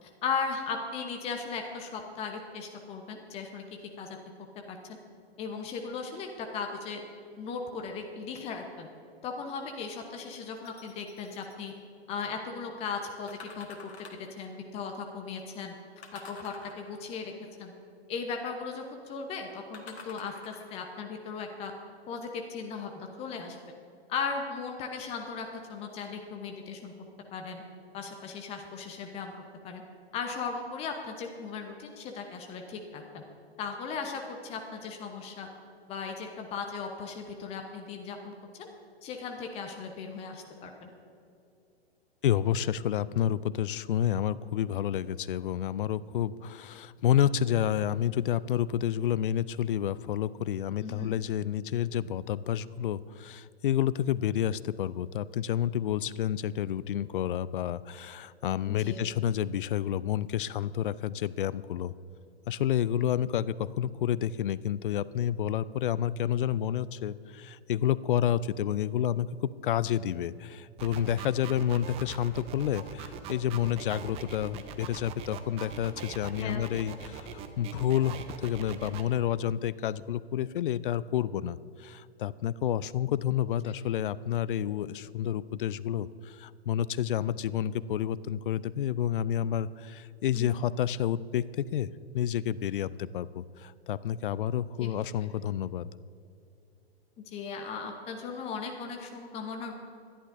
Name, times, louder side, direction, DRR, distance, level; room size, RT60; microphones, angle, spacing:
voice 1, 0.0-3.6 4.0-4.8 5.4-7.0 7.4-8.9 9.2-11.7 12.1-14.1 14.4-15.8 16.1-17.3 17.6-17.7 18.1-21.7 22.1-23.6 24.1-26.9 27.3-27.6 27.9-29.3 29.6-29.8 30.1-33.2 33.6-35.5 35.9-38.7 39.0-40.9 50.8-51.2 58.6-59.0 76.4-76.7 90.3-90.5 94.8-94.9 97.3-99.7, left 5 dB, 20° left, 3 dB, 0.9 m, -37 dB
sound 1, 10.6-11.6 13.3-14.4 16.0-17.2 19.7-20.9 21.5-21.6, left 4 dB, 70° left, 1.8 m, -49 dB
voice 2, 42.2-61.9 62.5-69.3 69.6-95.9, left 10 dB, 55° left, 19 dB, 0.4 m, -29 dB
sound 2, 70.8-79.0, right 7 dB, 20° right, 0.6 m, -42 dB
22.5 x 11.0 x 2.6 m, 2.7 s
figure-of-eight pair, 115°, 33 cm